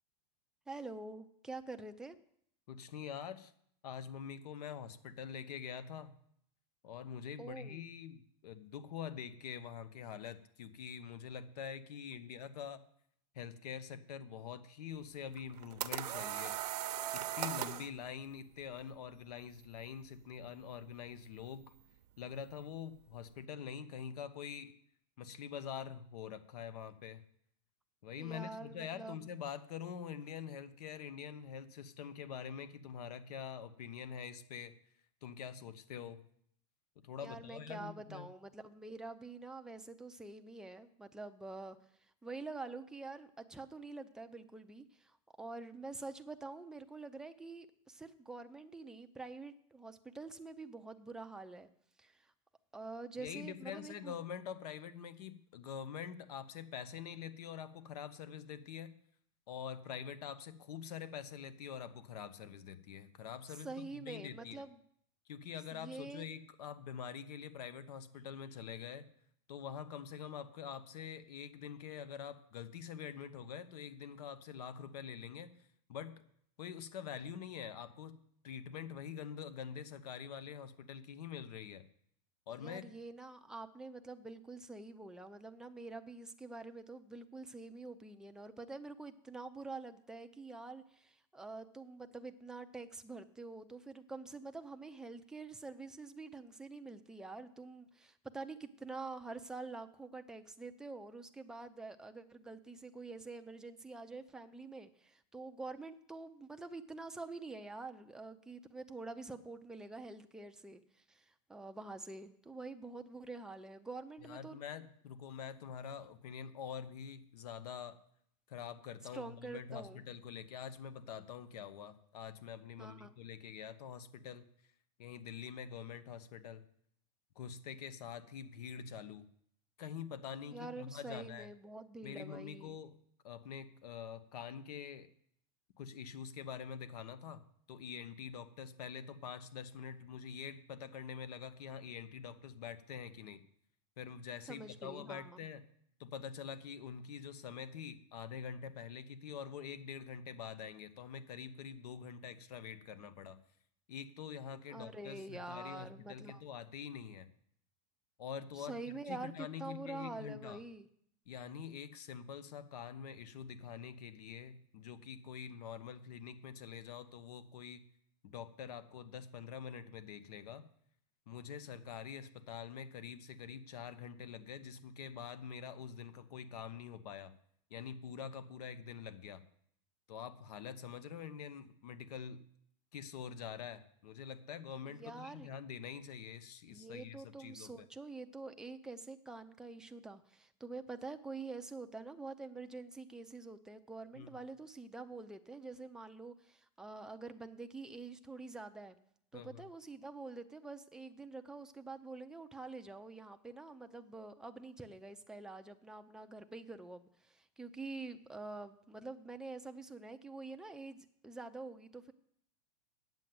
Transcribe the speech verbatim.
Hello. क्या कर रहे थे? कुछ नहीं यार। आज मम्मी को मैं हॉस्पिटल लेके गया था और मुझे ओ। बड़ी ही दुख हुआ देख के वहाँ की हालत, क्योंकि मुझे लगता है कि इंडिया का हेल्थ केयर सेक्टर बहुत ही उसे अभी इम्प्रूवमेंट चाहिए। इतनी लंबी लाइन, इतने अनऑर्गेनाइज्ड लाइंस, इतने अनऑर्गेनाइज्ड लोग। लग रहा था वो हॉस्पिटल नहीं, कहीं का कोई मछली बाजार हो रखा है वहाँ पे। वही मैंने यार सोचा यार तुमसे मतलब बात करूं Indian health care, Indian health system के बारे में, कि तुम्हारा क्या ओपिनियन है इस पे। तुम क्या सोचते हो? तो थोड़ा यार मैं बताओ यार क्या मुझे। बताऊं, मतलब मेरा भी ना वैसे तो सेम ही है। मतलब अ, वही लगा लो कि यार अच्छा तो नहीं लगता है बिल्कुल भी। और मैं सच बताऊं, मेरे को लग रहा है कि सिर्फ गवर्नमेंट ही नहीं, प्राइवेट हॉस्पिटल्स में भी बहुत बुरा हाल है। अ, यही जैसे मतलब डिफरेंस है एक गवर्नमेंट और प्राइवेट में, कि गवर्नमेंट आपसे पैसे नहीं लेती और आपको खराब सर्विस देती है, और प्राइवेट आपसे खूब सारे पैसे लेती है और आपको खराब सर्विस देती है। खराब सर्विस तो सही क्यों नहीं में देती है? मतलब क्योंकि अगर आप सोचो, ये एक आप बीमारी के लिए प्राइवेट हॉस्पिटल में चले गए, तो वहां कम से कम आपके आपसे एक दिन के, अगर आप गलती से भी एडमिट हो गए तो एक दिन का आपसे लाख रुपए ले लेंगे। बट कोई उसका वैल्यू नहीं है आपको। ट्रीटमेंट वही गंद गंदे सरकारी वाले हॉस्पिटल की ही मिल रही है। और मैं यार ये ना आपने मतलब बिल्कुल सही बोला। मतलब ना मेरा भी इसके बारे में तो बिल्कुल सेम ही ओपिनियन। और पता है मेरे को इतना बुरा लगता है कि यार अ, तुम मतलब इतना टैक्स भरते हो तो फिर कम से मतलब हमें हेल्थ केयर सर्विसेज भी ढंग से नहीं मिलती यार। तुम पता नहीं कितना हर साल लाखों का टैक्स देते हो, और उसके बाद अ, अगर गलती से कोई ऐसे इमरजेंसी आ जाए फैमिली में, तो गवर्नमेंट तो मतलब इतना सा भी नहीं है यार अ, कि तुम्हें थोड़ा भी सपोर्ट मिलेगा हेल्थ केयर से वहां से। तो वही बहुत बुरे हाल है गवर्नमेंट में यार तो। मैं रुको, मैं तुम्हारा ओपिनियन और भी ज्यादा खराब करता हूँ स्ट्रॉन्ग गवर्नमेंट करता हूँ। हॉस्पिटल को लेके। आज मैं बताता हूँ क्या हुआ। आज मैं अपनी मम्मी हाँ। को लेके गया था हॉस्पिटल, यहीं दिल्ली में गवर्नमेंट हॉस्पिटल। घुसते के साथ ही भीड़ चालू, कहीं पता नहीं कि यार कहाँ सही जाना है। में बहुत भीड़ मेरी है मम्मी को भाई। अपने अ, कान के कुछ इश्यूज के बारे में दिखाना था। तो ईएनटी डॉक्टर्स, पहले तो पाँच दस मिनट मुझे ये पता करने में लगा कि हाँ ईएनटी डॉक्टर्स बैठते हैं कि नहीं। फिर जैसे ही समझ पता गई, हुआ बैठते हाँ। हैं, तो पता चला कि उनकी जो समय थी आधे घंटे पहले की थी, और वो एक डेढ़ घंटे बाद आएंगे, तो हमें करीब करीब दो घंटा एक्स्ट्रा वेट करना पड़ा। एक तो यहाँ के अरे डॉक्टर्स सरकारी यार हॉस्पिटल के तो मतलब आते ही नहीं है, और तो और सही में पर्ची यार कटाने कितना के लिए बुरा एक हाल है घंटा। भाई। यानी एक सिंपल सा कान में इशू दिखाने के लिए, जो कि कोई नॉर्मल क्लिनिक में चले जाओ तो वो कोई डॉक्टर आपको दस पंद्रह मिनट में देख लेगा, मुझे सरकारी अस्पताल में करीब से करीब चार घंटे लग गए, जिसके बाद मेरा उस दिन का कोई काम नहीं हो पाया। यानी पूरा का पूरा एक दिन लग गया। तो आप हालत समझ रहे हो इंडियन मेडिकल किस ओर जा रहा है। मुझे लगता है गवर्नमेंट को थोड़ा यार ध्यान देना ही चाहिए इस इस ये ये तो सब तुम चीज़ों पे। सोचो, ये तो एक ऐसे कान का इशू था। तुम्हें पता है कोई ऐसे होता है ना, बहुत इमरजेंसी केसेस होते हैं, गवर्नमेंट हम्म। वाले तो सीधा बोल देते हैं। जैसे मान लो अ, अगर बंदे की एज थोड़ी ज़्यादा है, तो हाँ पता हाँ। है वो सीधा बोल देते हैं बस एक दिन रखा, उसके बाद बोलेंगे उठा ले जाओ यहाँ पे ना, मतलब अ, अब नहीं चलेगा इसका इलाज, अपना अपना घर पे ही करो अब। क्योंकि अ, मतलब मैंने ऐसा भी सुना है कि वो ये ना एज ज़्यादा होगी तो फिर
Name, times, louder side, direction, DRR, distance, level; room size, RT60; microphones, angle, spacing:
voice 1, 0.7-2.2 7.4-7.8 28.2-29.2 37.2-41.8 42.2-51.7 52.0-52.3 52.7-54.1 63.5-64.8 65.7-66.3 82.5-114.6 119.1-120.0 122.8-123.1 130.5-132.8 144.5-145.4 154.7-156.4 158.5-160.9 184.8-185.5 186.7-199.0 199.3-212.1, right 3 dB, 5° right, 7 dB, 0.5 m, -47 dB
voice 2, 2.7-3.5 3.8-6.1 6.8-12.8 13.3-16.6 17.1-21.7 22.2-24.7 25.2-27.2 28.0-34.7 35.2-36.2 37.0-38.3 53.2-58.9 59.5-64.6 65.3-69.1 69.5-75.5 75.9-76.1 76.6-78.2 78.4-81.8 82.5-82.9 114.2-118.0 118.5-124.5 125.0-126.6 127.4-129.3 129.8-131.5 132.0-132.9 133.2-135.1 135.8-137.4 137.7-143.4 144.0-145.6 146.0-153.4 153.9-157.3 158.2-160.6 161.3-167.8 168.2-170.6 171.3-177.3 177.7-179.4 180.1-182.4 182.9-187.9 194.1-194.3 199.3-199.6, left 8 dB, 70° left, 13 dB, 1.0 m, -45 dB
sound 1, 15.4-17.9, right 13 dB, 75° right, 0.7 m, -38 dB
9.0 x 7.3 x 7.8 m, 0.67 s
supercardioid pair, 150°, 21 cm